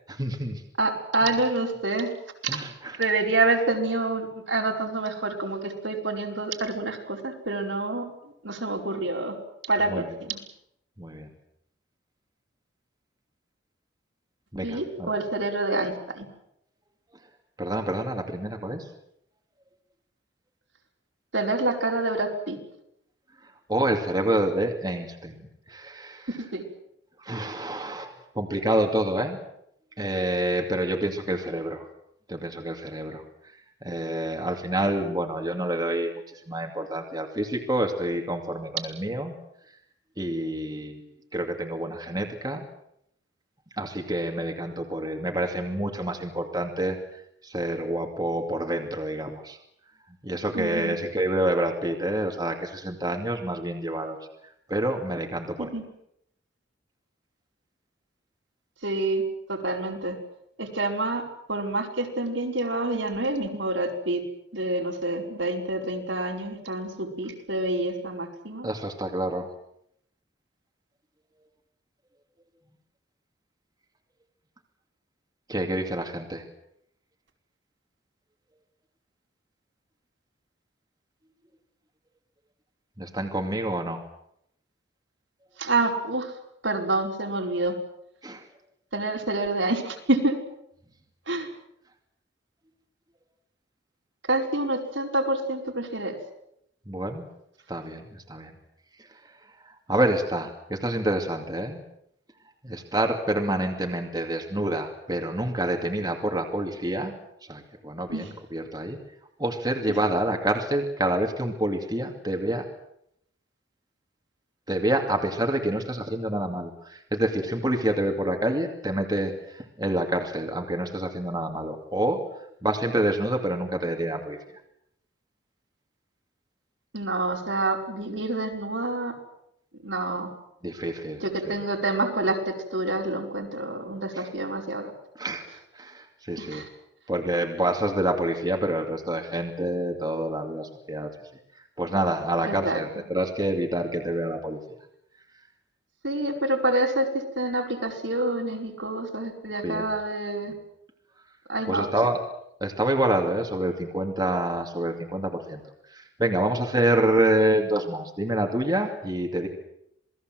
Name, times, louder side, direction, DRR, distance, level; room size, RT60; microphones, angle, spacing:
voice 1, 0.1-0.6 2.5-3.0 9.9-10.0 11.0-11.3 14.5-15.1 17.6-18.9 23.7-26.3 27.2-29.4 30.0-31.9 32.3-33.2 33.8-39.3 40.2-42.6 43.8-47.0 47.4-49.6 50.2-54.2 54.7-55.7 68.6-69.5 75.5-76.4 83.0-84.0 88.2-88.4 96.9-97.2 97.7-98.5 99.9-101.8 102.6-107.1 107.5-109.0 109.4-112.7 114.7-122.2 122.6-124.4 130.6-131.5 135.2-136.6 137.1-141.1 141.8-144.6 149.6-149.8 151.7-152.2 152.6-155.6 155.9-159.5, right 1 dB, 20° right, 2 dB, 2.5 m, -27 dB
voice 2, 0.8-2.1 2.4-2.6 3.0-8.1 8.4-9.4 9.7-10.4 14.6-16.3 21.3-22.6 26.3-26.6 50.5-50.9 55.6-55.8 58.8-59.2 59.5-60.2 60.6-61.2 61.5-64.2 64.5-68.7 85.6-86.3 86.6-87.8 88.9-90.3 91.3-91.5 94.3-96.2 108.1-108.3 126.9-129.1 129.8-130.3 131.2-134.9 136.4-136.7 142.4-142.8 146.0-150.6 151.5-151.9, right 2 dB, 75° right, 1 dB, 4.9 m, -27 dB
27.5 x 20.0 x 7.8 m, 0.76 s
head